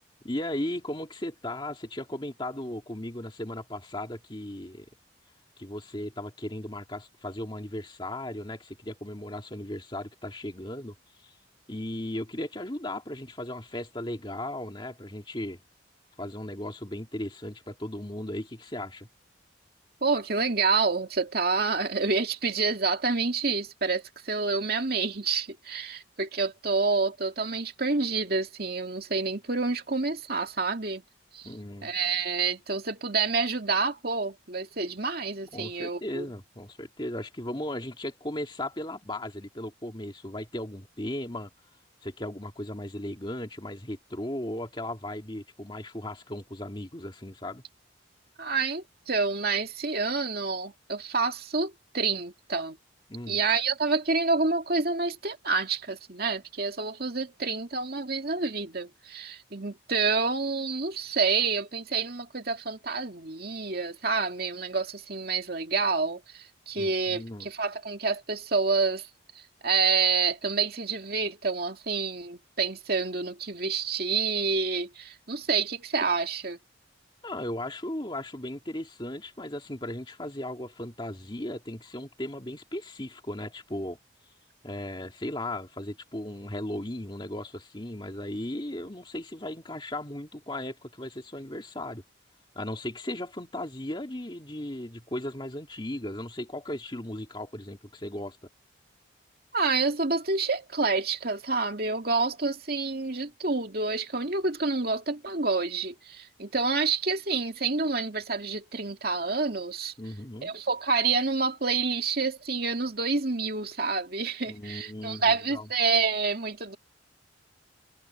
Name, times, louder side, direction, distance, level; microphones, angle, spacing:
voice 1, 0.2-4.9 5.6-10.9 11.2-11.3 11.7-15.6 16.2-19.1 31.4-31.9 35.5-41.5 42.0-47.6 53.1-53.4 66.8-67.5 77.2-84.0 84.6-92.0 92.5-98.4 110.0-110.5 114.5-115.7, left 1 dB, 25° left, 2.5 m, -36 dB
voice 2, 20.0-31.0 31.3-31.5 31.8-36.3 48.4-52.8 53.3-69.1 69.6-76.6 99.5-109.9 110.4-116.8, right 4 dB, 50° right, 2.4 m, -28 dB
head